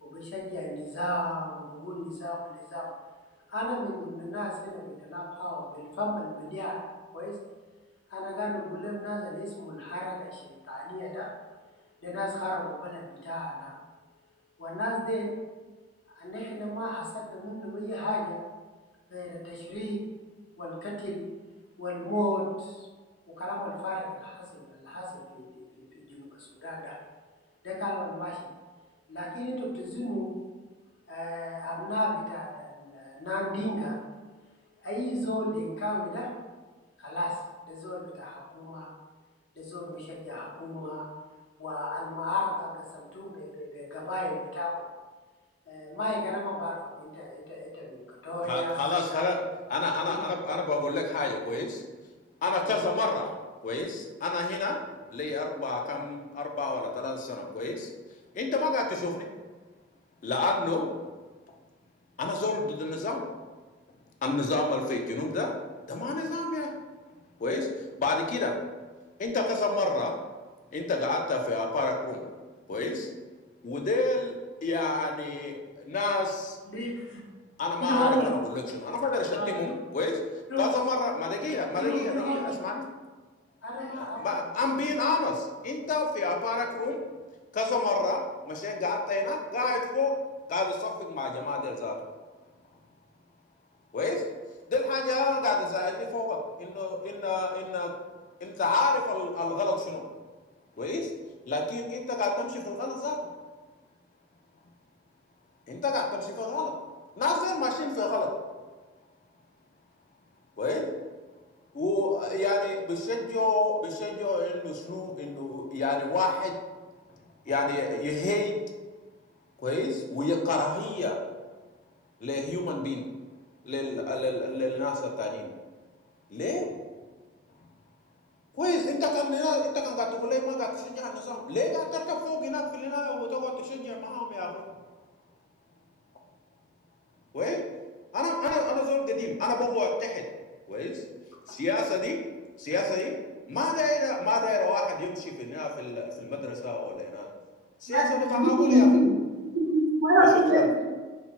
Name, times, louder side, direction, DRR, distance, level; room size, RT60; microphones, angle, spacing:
voice 1, 0.0-2.9 3.5-6.8 7.1-7.3 8.1-11.3 12.0-13.7 14.6-15.3 16.2-18.4 19.1-20.0 20.6-21.3 21.8-22.9 23.4-26.9 27.6-28.4 29.1-30.3 31.1-34.0 34.8-36.3 37.0-37.4 37.6-38.9 39.6-41.1 41.6-44.8 45.7-48.8 50.0-50.2 52.6-52.9 76.7-77.2 77.9-78.3 79.3-79.7 80.5-80.7 81.7-82.5 83.6-84.3, left 1 dB, 70° left, -4 dB, 0.8 m, -34 dB
voice 2, 48.5-49.4 49.7-51.8 52.4-53.3 53.6-54.8 55.1-57.9 58.3-59.3 60.2-60.9 62.2-63.2 64.2-65.5 65.9-66.7 67.4-67.7 68.0-68.5 69.2-70.2 70.7-72.2 72.7-73.1 73.6-74.3 74.6-76.6 77.6-80.2 80.6-82.8 83.9-87.0 87.5-90.1 90.5-92.0 93.9-94.2 94.7-97.9 98.4-100.0 100.8-101.1 101.5-103.2 105.7-106.7 107.2-108.3 110.6-110.9 111.7-116.6 117.5-118.5 119.6-121.2 122.2-123.1 123.6-125.5 126.3-126.7 128.5-134.6 137.3-137.6 138.1-140.2 140.7-141.0 141.5-142.2 142.6-143.2 143.5-147.3 147.8-148.9 150.5-150.6, left 3 dB, 45° left, 3 dB, 0.3 m, -29 dB
voice 3, 147.9-150.9, equal, 90° right, -1 dB, 0.6 m, -22 dB
2.6 x 2.1 x 2.8 m, 1.3 s
head